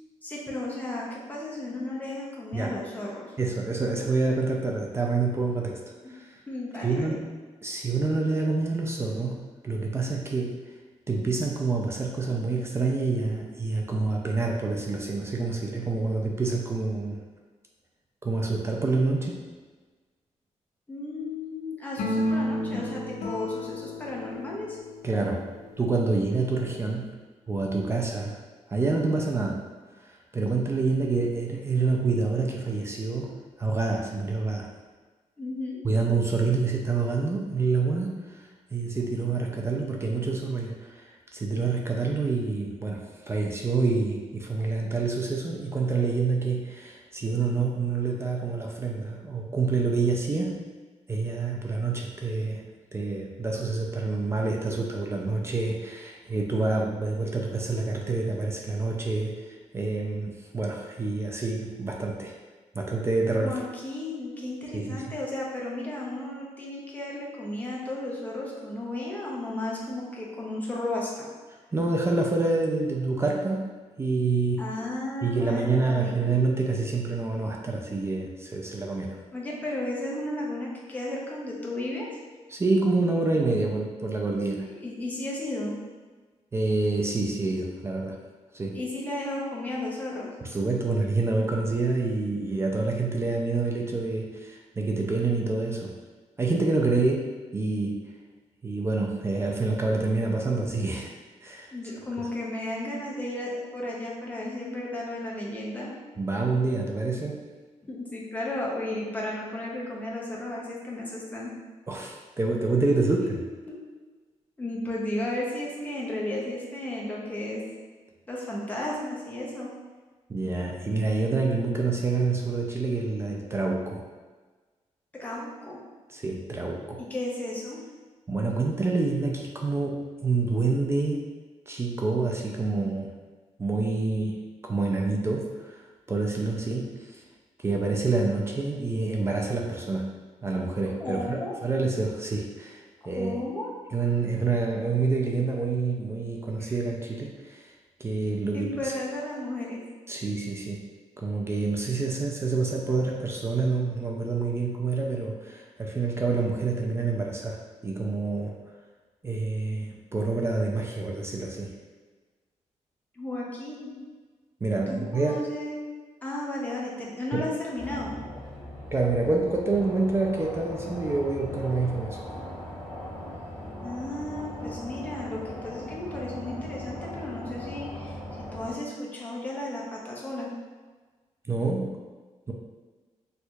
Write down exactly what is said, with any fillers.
Sí, pero, o sea, ¿qué pasa si uno no le deja comida a Ya, los zorros? eso, eso, eso voy a contactar, te estaba poniendo un poco en contexto. Mm, Si uno, vale. si uno no le da comida a los zorros, lo que pasa es que te empiezan como a pasar cosas muy extrañas y a, y a como a penar, por decirlo así. No sé cómo se dice, como cuando te empiezas como, como a asustar por la noche. Mm, asustos por la noche, o sea, tipo sucesos paranormales. Claro, tú cuando llegas a tu región o a tu casa, allá no te pasa nada. Pero cuenta la leyenda que era era una cuidadora que falleció ahogada, se murió ahogada. Ujú. Cuidando a un zorrito que se estaba ahogando en la laguna. Ella se tiró a rescatarlo porque hay muchos zorros allá. Se tiró a rescatarlo y bueno, falleció y, y fue muy lamentable el suceso. Y cuenta la leyenda que si uno no, no le da como la ofrenda o cumple lo que ella hacía, ella por la noche te, te da sucesos paranormales, te asusta por la noche, eh, tú vas de vuelta a tu casa en la carretera y te aparece la noche, eh, bueno, y así bastante, bastante terrorífico. Joaquín, qué Sí, sí, sí. interesante. O sea, pero mira, uno tiene que darle comida a todos los zorros que uno vea o nomás como que con un zorro basta. No, dejarla fuera de, de tu carpa y, y que en la mañana Ah, generalmente casi siempre no, no va a estar, así que se, se la comieron. oye, pero esa es una laguna que queda cerca donde tú vives. Sí, como una hora y media por, por la cordillera. ¿Y, y sí ha sido? Eh, sí, sí he ido, la verdad, ¿Y sí. sí le ha dejado comida a los zorros? Por supuesto, una leyenda muy conocida y, y a toda la gente le da miedo el hecho de, de que te pelen y todo eso. Hay gente que no cree y, y bueno, eh, al fin y al cabo le termina pasando, así que sí, Yo- por Como eso. que me dan ganas de ir a- por allá para ver si es verdad lo de la leyenda. Va un día, ¿te parece? Sí, claro, y para no ponerle comida a los zorros, a ver si es que me asustan. ¿Te, gu- te gusta que te asusten? Mm, Pues digo, a ver si es que en realidad existe lo que es los fantasmas y eso. Ya, y mira, hay otra que es muy conocida acá en el sur de Chile que es la del Trauco. Trauco. Sí, ¿Y Trauco. qué es eso? Bueno, cuenta la leyenda que es como un duende chico, así como muy, como enanito, por decirlo así, que aparece en la noche y embaraza a las personas, a las mujeres, pero fuera, ¿Cómo? fuera del deseo, sí. ¿Cómo? Eh, es un, es una, es un mito y leyenda muy, muy conocida acá en Chile, que lo que pasa, Embaraza a las mujeres. sí, sí, sí, como que no sé si se hace, se hace pasar por otras personas, no, no me acuerdo muy bien cómo era, pero al fin y al cabo las mujeres terminan embarazadas y como eh, por obra de magia, por decirlo así. Joaquín, Mira, ¿tú voy a... conoces? Ah, vale, vale, te- no lo has Mira, terminado. claro, mira, cuént- cuéntame mientras que estás diciendo y yo voy a buscar más información. Ah, pues mira, lo que pasa es que me pareció muy interesante, pero no sé si, si tú has escuchado ya la de la pata sola. ¿No?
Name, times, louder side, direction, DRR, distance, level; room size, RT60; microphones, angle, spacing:
voice 1, 0.2-3.3 6.0-6.1 6.5-7.2 20.9-24.8 35.4-35.8 63.4-71.3 74.6-76.2 79.3-82.1 84.6-85.8 88.7-90.3 101.7-105.9 107.8-111.5 113.0-113.3 113.7-113.8 114.6-117.6 118.3-119.7 125.2-125.8 127.0-127.8 141.0-141.6 143.0-143.7 146.6-146.7 148.5-149.8 163.1-164.0 164.9-165.9 166.2-168.2 173.8-180.5, left 1 dB, 15° left, -4 dB, 0.6 m, -34 dB
voice 2, 3.4-5.8 6.1-6.4 6.8-7.3 7.6-10.6 11.1-17.2 18.2-19.4 25.0-25.5 25.8-27.1 27.5-28.4 28.7-29.6 30.0-34.7 35.8-50.6 51.1-52.6 52.9-62.3 62.7-63.6 64.7-65.2 71.7-74.7 75.2-79.2 82.5-84.7 86.5-88.2 88.5-88.8 90.4-96.0 96.4-98.1 98.6-101.1 101.4-101.7 106.2-107.4 111.9-113.4 120.3-124.0 126.1-127.0 128.3-131.3 131.7-133.1 133.6-135.8 136.1-137.2 137.6-140.1 140.4-143.3 143.9-147.7 148.0-148.9 150.1-150.8 151.2-158.5 159.2-161.7 164.6-165.4 167.3-167.5 168.9-172.2 181.5-182.0 182.5-182.6, right 3 dB, 20° right, 0 dB, 0.3 m, -27 dB
sound 1, 22.0-26.4, left 1 dB, 75° left, 0.5 m, -32 dB
sound 2, 167.8-178.7, left 1 dB, 40° left, 1.5 m, -39 dB
4.4 x 2.6 x 2.3 m, 1.3 s
wide cardioid pair, 155°, 12 cm